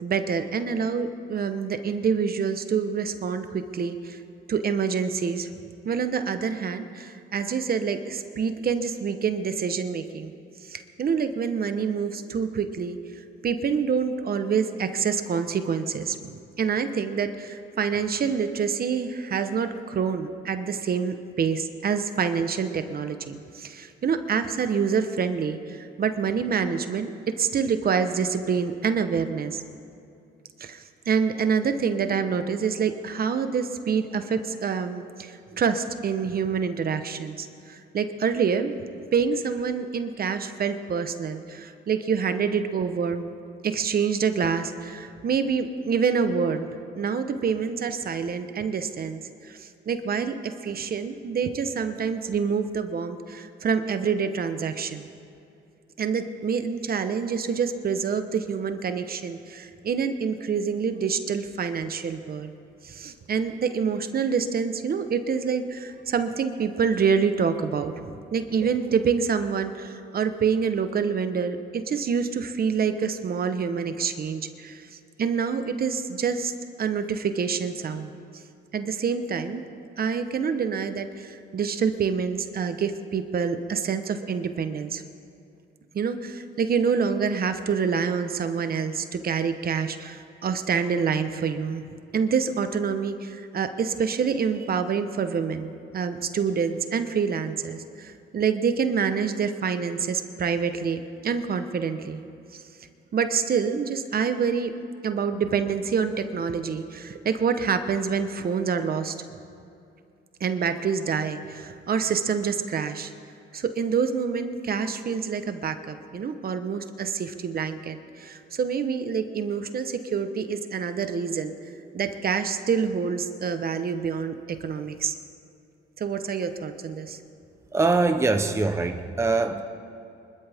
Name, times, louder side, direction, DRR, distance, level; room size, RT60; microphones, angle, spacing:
voice 1, 0.0-4.2 4.5-5.5 5.8-10.3 10.6-13.0 13.4-27.1 27.4-29.6 30.6-38.8 39.1-43.3 43.6-46.7 46.9-55.1 56.0-62.5 62.8-76.5 76.8-78.1 78.7-79.6 80.0-85.0 85.9-91.8 92.1-102.2 102.5-102.6 103.1-104.7 105.0-109.1 110.4-113.1 113.5-121.5 121.9-125.1 126.0-127.2, right 6 dB, 50° right, 9 dB, 1.0 m, -27 dB
voice 2, 127.7-129.6, right 3 dB, 15° right, 6 dB, 0.8 m, -23 dB
24.5 x 12.5 x 3.6 m, 2.6 s
cardioid pair, 90°, 20 cm